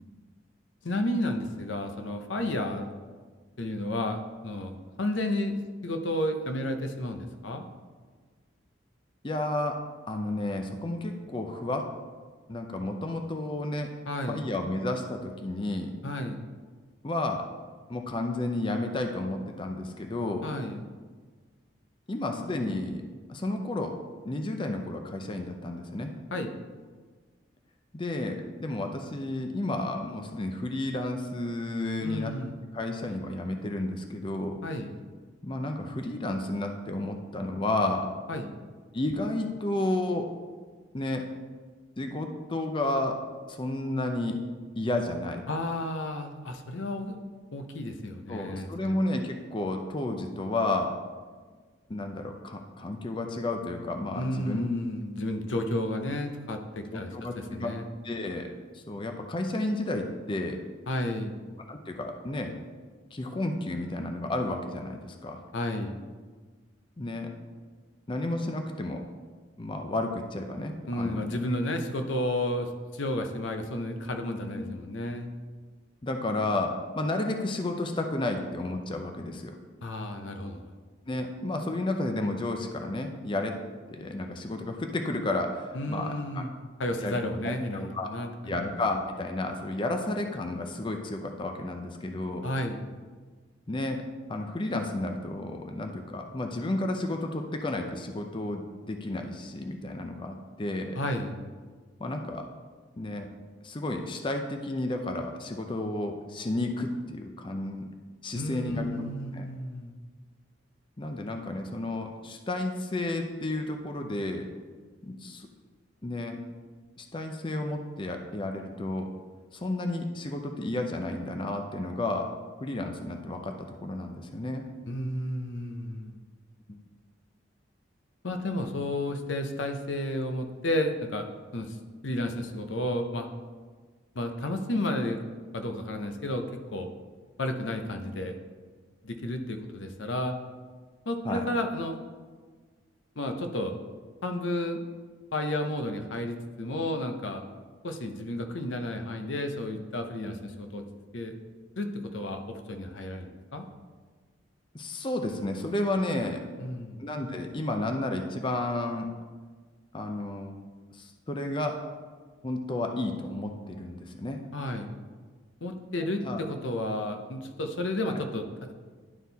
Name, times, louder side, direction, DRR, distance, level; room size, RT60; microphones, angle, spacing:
voice 1, 0.8-2.9 3.6-4.7 5.0-7.6 14.1-14.5 16.0-16.4 20.4-20.8 26.3-26.5 32.0-32.5 34.6-34.9 38.3-38.5 45.5-47.2 47.5-49.0 54.1-57.1 57.5-57.9 60.9-61.4 65.5-65.9 70.9-75.3 79.8-80.7 85.7-86.5 86.8-88.6 92.4-92.8 100.9-101.4 108.3-109.9 124.9-126.2 128.2-131.3 131.5-131.8 132.0-133.3 134.1-135.2 135.5-136.4 136.7-136.9 137.4-138.3 139.0-140.3 141.1-142.0 143.2-143.8 144.2-144.8 145.3-147.4 147.8-150.8 151.1-151.3 151.8-153.6 156.6-157.0 164.5-164.9 165.6-168.7, left 1 dB, 85° left, 6 dB, 0.8 m, -32 dB
voice 2, 9.2-9.8 10.1-11.9 12.5-13.9 14.3-15.9 17.0-17.5 17.9-20.5 22.1-23.0 23.3-23.9 24.3-26.1 27.9-32.3 32.7-34.6 35.4-38.1 38.9-40.3 40.9-41.3 42.0-43.2 43.5-44.4 44.8-45.4 48.3-50.9 51.9-54.7 56.9-57.7 58.0-58.5 58.7-60.6 61.7-62.6 63.1-65.4 67.0-67.3 68.1-69.0 69.6-71.3 76.0-79.6 81.1-83.5 83.9-86.4 87.0-87.2 87.4-88.1 88.5-92.5 93.7-94.0 94.3-101.0 102.0-102.5 103.0-103.3 103.6-107.9 108.2-109.0 109.3-109.5 111.0-114.5 115.0-115.5 116.0-116.4 117.0-119.1 119.5-122.3 122.6-123.5 123.8-124.6 141.2-141.5 154.7-156.4 157.0-159.1 159.9-160.5 160.9-161.8 162.4-164.4 166.2-166.4 168.1-168.2, left 2 dB, 25° left, 4 dB, 0.5 m, -32 dB
11.0 x 4.4 x 4.0 m, 1.5 s
head